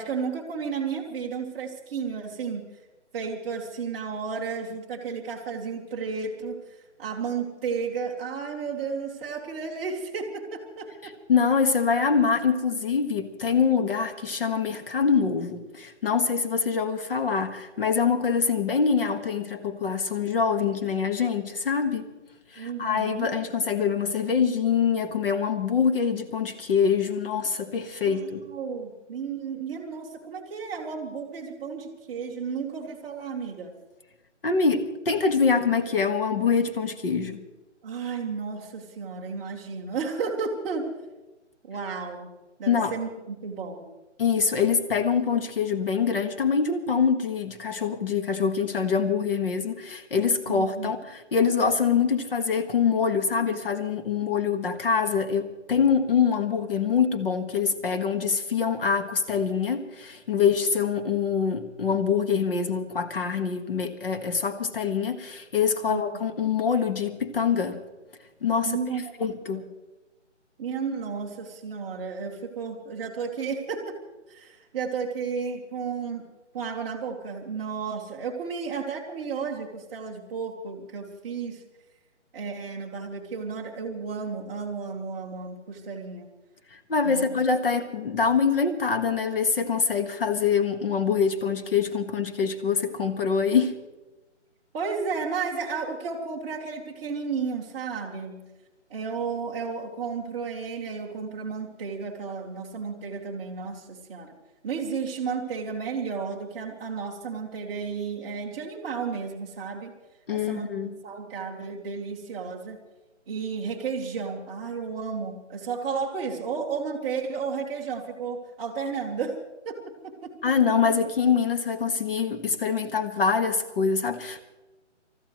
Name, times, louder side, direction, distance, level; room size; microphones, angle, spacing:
voice 1, 0.0-2.7 3.1-6.6 7.0-11.1 22.6-23.3 28.0-33.7 37.8-40.9 41.6-42.3 42.6-43.9 50.5-50.9 60.3-60.4 65.8-66.0 68.7-69.0 69.5-69.6 70.6-74.0 74.3-76.2 76.5-81.6 82.3-86.3 87.0-87.4 94.7-98.5 98.9-104.3 104.6-109.9 110.3-110.7 111.0-112.8 113.3-119.4 119.6-120.5, right 5 dB, 5° right, 0.8 m, -33 dB
voice 2, 11.3-22.1 22.5-28.4 34.4-37.4 42.7-42.9 44.2-67.8 68.4-68.8 69.2-69.7 86.9-93.8 110.3-111.0 120.4-124.4, left 6 dB, 50° left, 1.7 m, -25 dB
29.0 x 14.0 x 3.2 m
figure-of-eight pair, 160°, 37 cm